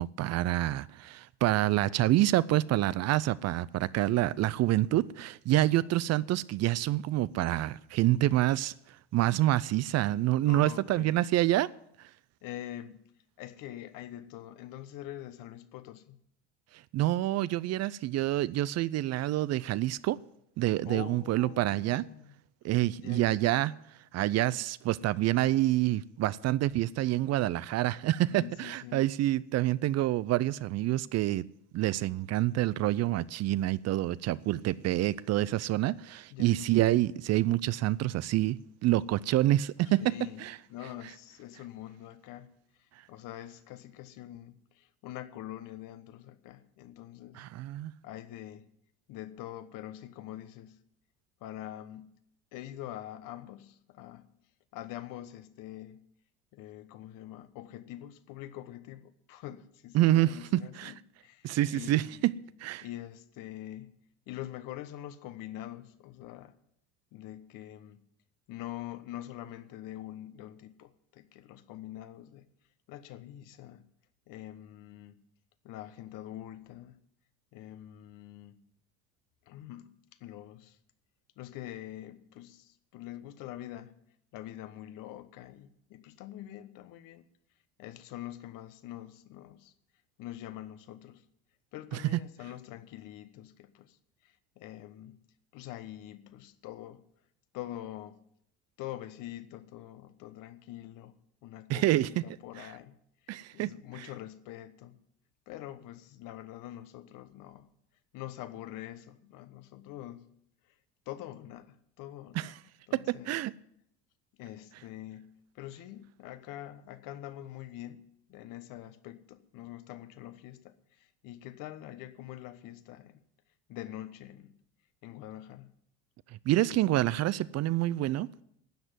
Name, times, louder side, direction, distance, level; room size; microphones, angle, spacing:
voice 1, 0.0-8.7 9.1-11.7 16.9-20.2 20.6-22.1 22.6-23.7 24.1-31.4 31.7-40.1 40.4-40.5 47.4-47.9 59.9-60.9 61.4-62.3 62.6-62.8 91.9-92.2 101.7-102.2 102.6-102.7 103.3-103.7 112.4-112.5 112.9-113.5 126.5-128.3, right 15 dB, 45° right, 0.5 m, -27 dB
voice 2, 10.4-11.2 12.4-13.1 13.4-16.2 20.8-22.4 23.0-23.6 28.3-29.1 36.3-36.7 40.0-40.4 40.7-42.5 42.8-47.5 48.0-48.7 49.1-50.8 51.4-52.1 52.5-54.3 54.7-56.0 56.5-62.3 62.8-63.9 64.3-66.5 67.1-68.0 68.5-72.5 72.9-73.8 74.3-75.2 75.6-77.0 77.5-78.6 79.5-80.8 81.4-84.0 84.3-87.2 87.8-89.7 90.2-91.2 91.7-94.0 94.2-95.2 95.5-97.0 97.5-98.2 98.8-101.2 101.4-103.0 103.5-105.0 105.5-107.7 108.1-110.3 111.1-112.5 112.9-113.4 114.4-123.2 123.7-124.6 125.0-125.7, left 13 dB, 65° left, 1.2 m, -45 dB
12.5 x 8.0 x 9.2 m
supercardioid pair, 90°, 35 cm